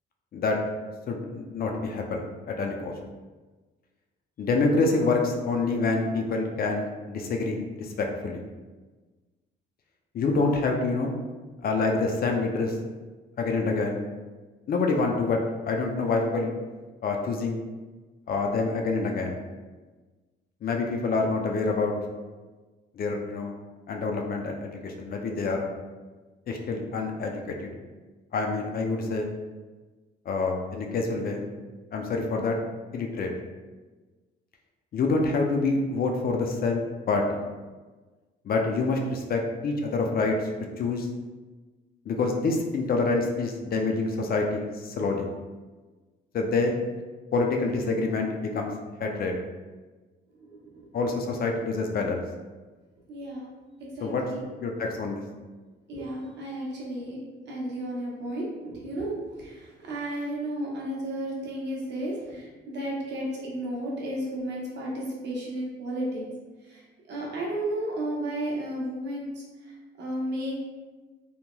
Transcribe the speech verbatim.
That should not be happen at any cost. Democracy works only when people can disagree respectfully. You don't have to, you know, uh, like the same leaders again and again. Nobody want to, but I don't know why people are choosing uh, them again and again. Maybe people are not aware about their, you know, and development and education. Maybe they are still uneducated. I mean, I would say uh, in a casual way. I'm sorry for that. Illiterate. You don't have to be vote for the same party, but you must respect each other of rights to choose because this intolerance is damaging society slowly. So the political disagreement becomes hatred. Also, society loses balance. Yeah, So, what's exactly. your text on this? Yeah, I actually agree on your point, you know. And you know, another thing is this that gets ignored is women's participation in politics. Uh, I don't know uh, why uh, women's uh, make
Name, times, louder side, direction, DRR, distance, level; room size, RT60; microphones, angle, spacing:
voice 1, 1.1-2.9 4.4-8.4 10.1-11.1 11.6-12.8 13.4-14.0 14.7-15.4 15.7-16.5 17.0-17.6 18.3-19.3 20.6-21.9 22.9-23.5 23.9-25.6 26.5-27.7 28.3-29.3 30.3-31.4 31.9-32.6 32.9-33.3 34.9-36.8 37.1-37.4 38.4-40.5 40.8-41.1 42.1-45.3 46.3-46.7 47.3-48.7 49.0-49.3 50.9-52.2 54.0-54.2 54.6-55.2, left 3 dB, 50° left, 2 dB, 0.4 m, -27 dB
voice 2, 50.4-50.8 53.1-53.5 53.8-54.5 55.9-57.2 57.5-66.3 66.6-70.6, right 1 dB, 60° right, -4 dB, 1.0 m, -33 dB
2.9 x 2.7 x 2.2 m, 1.3 s
cardioid pair, 90°, 20 cm